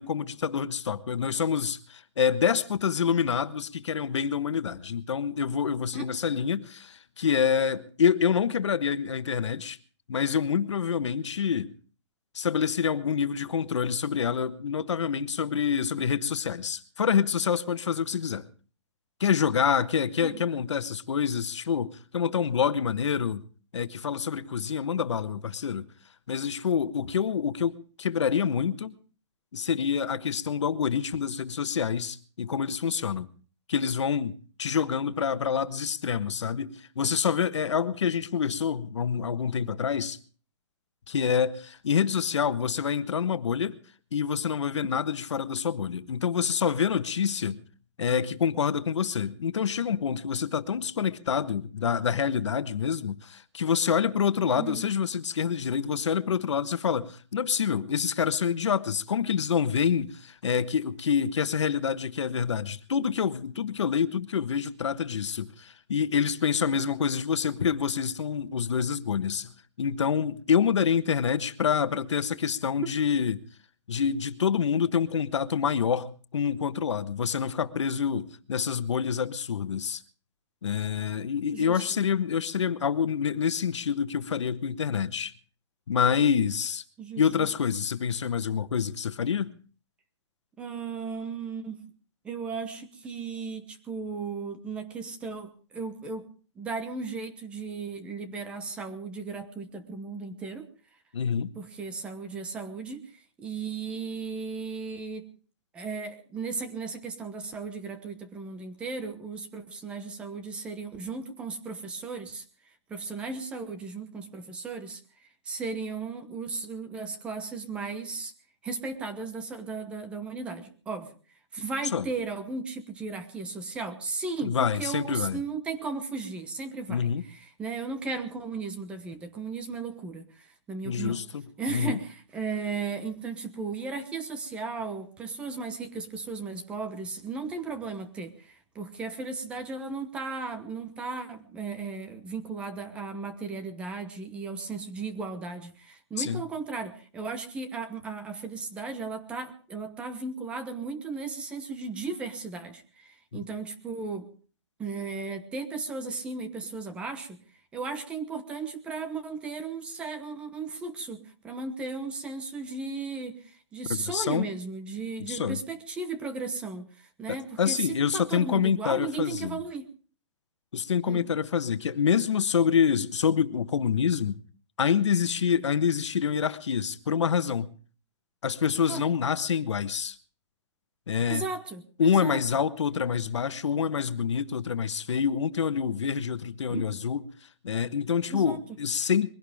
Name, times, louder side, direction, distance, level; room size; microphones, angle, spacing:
voice 1, 0.0-9.8 10.1-11.7 12.3-18.5 19.2-23.4 23.7-25.9 26.3-28.9 29.5-33.3 33.7-40.2 41.1-43.8 44.1-47.6 48.0-69.5 69.8-73.4 73.9-80.0 80.6-85.3 85.9-86.8 87.2-89.5 101.1-101.5 121.9-122.1 124.4-125.4 126.9-127.2 130.8-131.4 131.7-132.0 146.2-146.4 163.9-164.5 165.3-165.6 167.3-169.6 170.7-174.4 174.8-177.7 178.4-180.2 181.1-181.4 182.0-187.2 187.6-189.3, left 7 dB, 75° left, 1.3 m, -27 dB
voice 2, 54.4-54.8 72.8-72.9 81.5-82.0 87.0-87.5 90.6-91.8 92.2-96.3 96.6-100.7 101.6-105.3 105.7-112.4 112.9-118.3 118.6-121.1 121.5-131.2 131.6-154.3 154.8-157.4 157.7-169.8 171.1-171.2 178.9-179.0 181.3-182.4 186.7-186.8 188.3-188.6, right 4 dB, 5° right, 1.0 m, -36 dB
22.0 x 17.0 x 3.6 m
hypercardioid pair, 175°, 15 cm